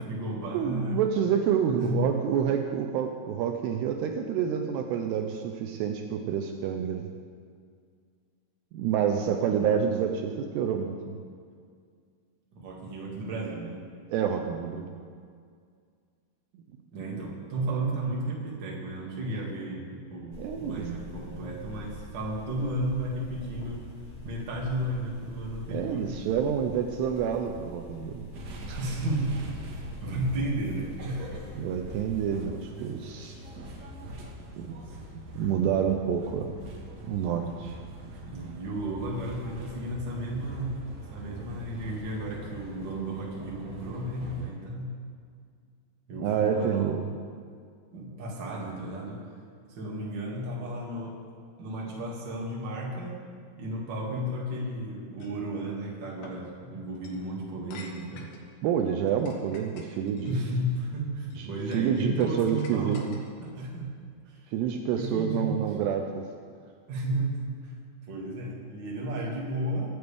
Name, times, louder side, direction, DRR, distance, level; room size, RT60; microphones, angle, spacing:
voice 1, 0.0-1.0 1.7-2.1 9.2-9.6 12.5-13.8 16.9-23.9 24.2-26.1 28.8-31.2 38.2-40.8 41.1-44.9 46.1-46.9 47.9-49.2 49.7-51.2 51.6-53.2 53.6-58.3 60.2-63.0 63.4-63.9 64.3-64.4 64.9-65.7 66.9-67.7 68.1-69.9, right 1 dB, 35° right, -3 dB, 2.0 m, -33 dB
voice 2, 0.5-7.1 8.7-11.2 14.1-14.9 16.5-16.6 20.4-20.9 21.4-21.5 25.7-28.3 28.7-28.8 31.6-33.3 34.6-34.8 35.3-36.6 37.1-37.8 46.2-47.1 58.6-60.4 61.4-63.0 64.5-66.2, right 8 dB, 80° right, 4 dB, 2.7 m, -28 dB
sound 1, 20.3-32.4, left 2 dB, 25° left, 2.3 m, -45 dB
sound 2, 28.3-44.5, equal, 55° right, 2.2 m, -43 dB
sound 3, 55.2-55.4 56.2-56.4 57.0-57.2 57.7-58.5 59.0-60.3 61.0-61.4 61.7-63.5, left 4 dB, 75° left, 3.5 m, -49 dB
23.5 x 9.5 x 3.5 m, 2.1 s
omnidirectional pair, 5.1 m